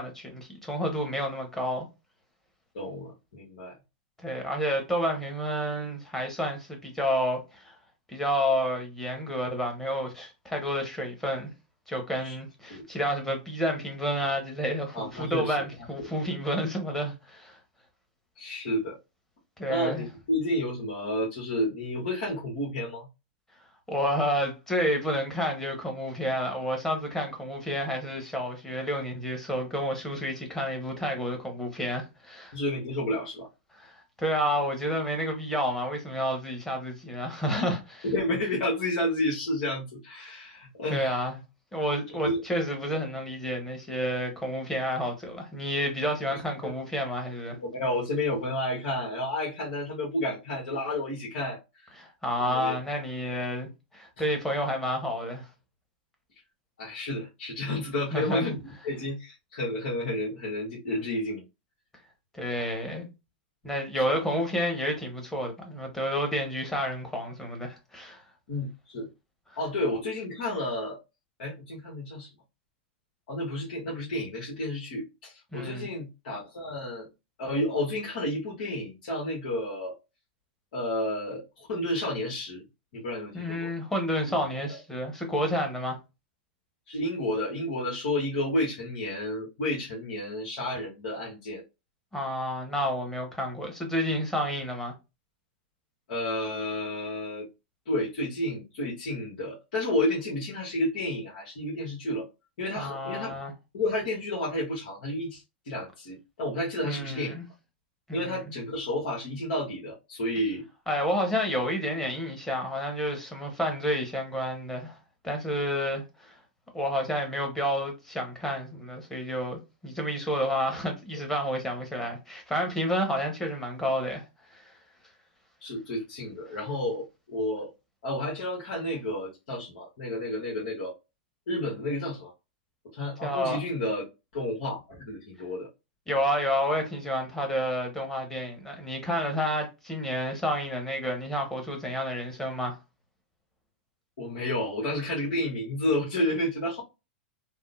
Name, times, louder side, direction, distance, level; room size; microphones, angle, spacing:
voice 1, 0.0-1.9 4.2-7.8 8.1-11.5 11.9-17.6 19.6-20.0 23.9-32.6 33.8-38.0 40.9-41.4 41.7-47.6 52.0-55.5 58.1-58.5 62.3-63.1 63.6-68.2 75.5-75.9 83.3-86.0 92.1-94.9 102.8-103.5 106.8-107.4 108.1-108.5 110.9-115.0 115.2-116.4 116.7-124.2 124.5-124.6 133.2-133.6 136.1-142.8, equal, 5° left, 1.0 m, -30 dB
voice 2, 2.7-3.7 12.2-12.4 12.7-12.8 14.9-15.6 16.0-16.1 18.4-19.0 19.7-23.1 32.5-33.5 38.0-41.3 42.2-42.4 46.6-46.7 47.5-51.9 52.4-52.7 54.2-54.3 56.8-61.4 62.6-62.7 63.9-64.0 68.5-69.1 69.6-71.0 71.4-72.3 73.3-77.1 77.4-80.0 80.7-82.6 82.9-83.7 84.3-84.4 84.7-84.8 86.9-91.6 96.1-97.5 97.9-102.3 102.6-103.3 103.7-107.4 108.1-110.6 121.9-122.1 125.6-127.7 128.0-130.9 131.5-132.3 132.9-134.1 134.3-135.7 144.2-146.8, left 1 dB, 70° left, 1.2 m, -31 dB
3.5 x 2.0 x 2.5 m
hypercardioid pair, 115°, 6 cm